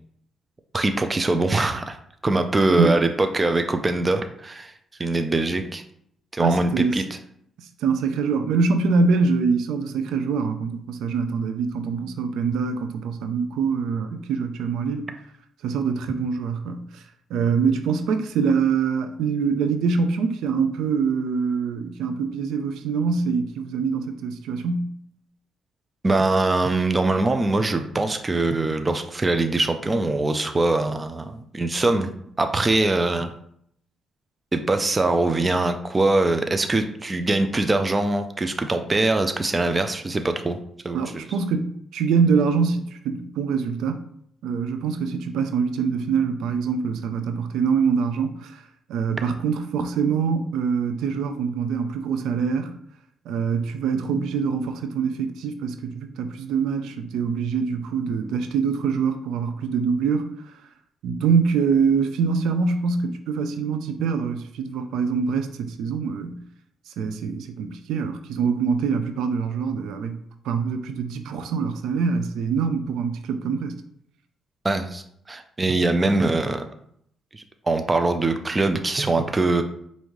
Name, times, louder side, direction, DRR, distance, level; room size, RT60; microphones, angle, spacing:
voice 1, 0.7-2.0 2.2-4.7 5.0-5.8 6.3-7.0 26.0-32.1 32.4-33.3 34.5-40.6 40.8-41.3 74.6-76.6 77.3-79.6, right 2 dB, 25° right, 7 dB, 0.5 m, -22 dB
voice 2, 6.4-7.0 7.6-15.1 15.6-17.0 17.3-24.9 40.9-44.0 44.4-52.8 53.3-60.6 61.0-66.4 66.9-73.8, right 5 dB, 80° right, 7 dB, 0.4 m, -24 dB
5.0 x 2.7 x 3.1 m, 0.69 s
cardioid pair, 90°, 0 cm